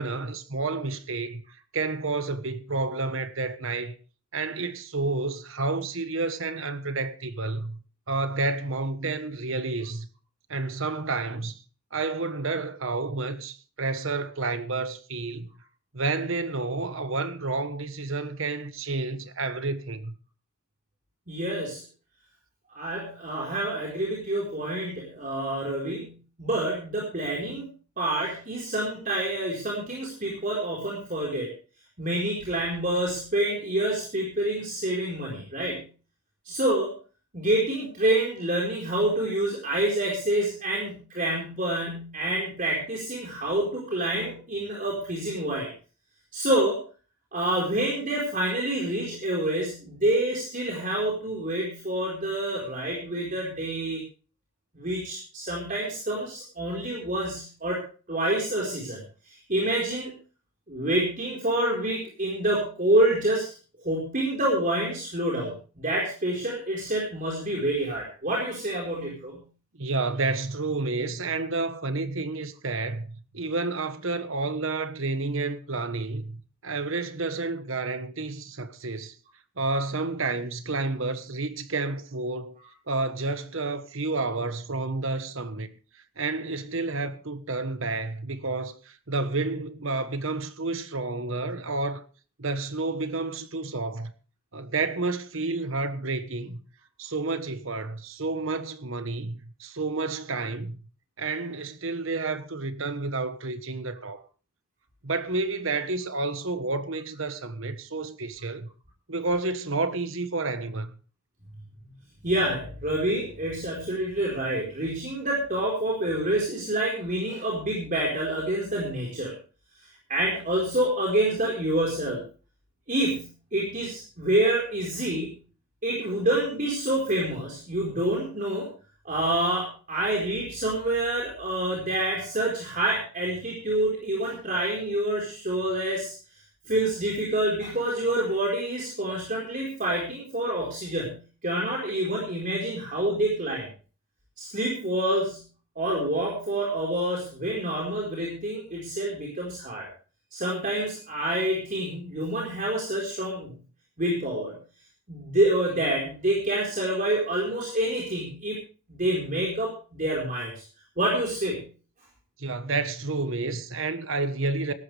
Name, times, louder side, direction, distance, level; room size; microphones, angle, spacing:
voice 1, 0.0-1.4 1.7-4.0 4.3-7.8 8.1-10.1 10.5-11.6 11.9-15.5 15.9-20.1 69.7-76.4 76.6-79.1 79.6-82.6 82.9-85.7 86.2-92.0 92.4-94.1 94.5-96.6 97.0-100.8 101.2-104.2 105.0-108.7 109.1-111.0 162.4-164.7, right 3 dB, 65° right, 1.3 m, -30 dB
voice 2, 21.3-21.8 22.7-26.1 26.4-27.7 28.0-31.5 32.0-35.8 36.4-36.9 37.3-45.7 46.3-46.8 47.3-54.0 54.7-57.8 58.1-59.0 59.2-60.1 60.7-63.5 63.8-69.4 112.2-119.3 120.1-122.2 122.9-123.2 123.5-125.3 125.8-128.7 129.0-136.1 136.7-141.2 141.4-143.7 144.4-145.4 145.8-149.9 150.3-153.5 154.0-154.5 155.1-158.6 158.9-160.6 161.0-161.6, right 1 dB, 40° right, 4.5 m, -27 dB
17.5 x 13.5 x 3.4 m
head